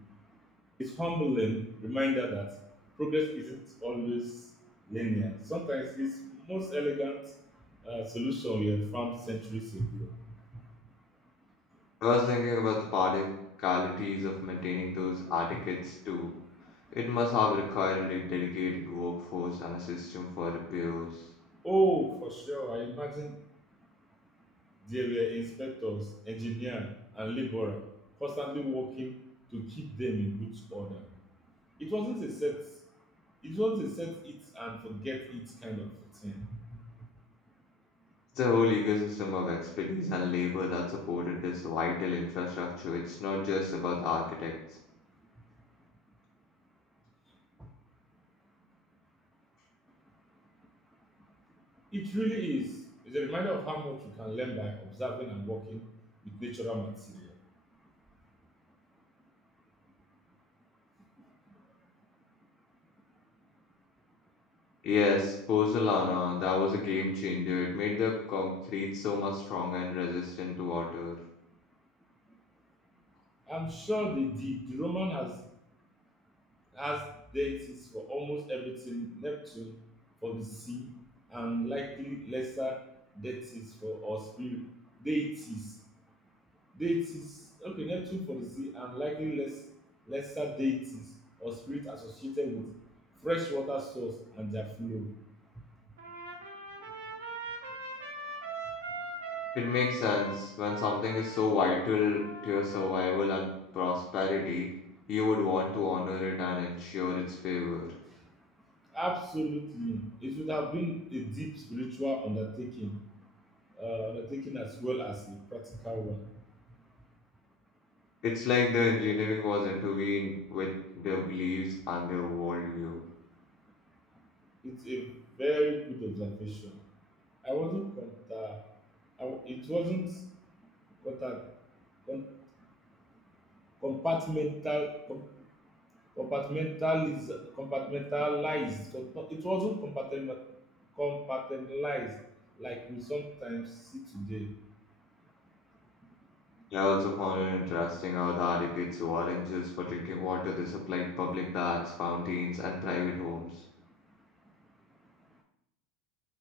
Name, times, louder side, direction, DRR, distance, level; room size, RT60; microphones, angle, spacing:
voice 1, 0.8-2.5 3.0-4.3 4.9-6.2 6.5-7.2 7.9-9.9 21.6-23.3 24.9-26.9 27.2-27.8 28.2-29.1 29.5-31.0 31.8-32.6 33.4-35.9 36.2-36.5 51.9-52.7 53.1-55.8 56.3-57.2 73.5-75.3 76.8-77.0 77.3-79.7 80.2-80.8 81.3-82.8 83.2-84.6 85.0-85.6 86.8-87.2 87.6-89.5 90.1-90.9 91.4-92.7 93.2-95.1 108.9-113.0 113.8-116.2 124.6-125.1 125.4-126.7 127.4-128.6 129.2-130.1 131.0-131.4 132.1-132.2 133.8-135.2 136.2-140.4 141.0-142.1 142.6-143.7 144.1-144.5, equal, 5° right, 3 dB, 0.4 m, -34 dB
voice 2, 12.0-13.3 13.6-16.3 16.9-21.3 38.3-44.5 64.8-71.2 99.5-104.7 105.1-107.9 118.2-123.0 146.7-153.6, left 4 dB, 45° left, -2 dB, 0.6 m, -30 dB
Trumpet, 96.0-103.1, right 3 dB, 80° right, 0.7 m, -41 dB
4.3 x 2.1 x 3.2 m, 0.80 s
hypercardioid pair, 85°, 0 cm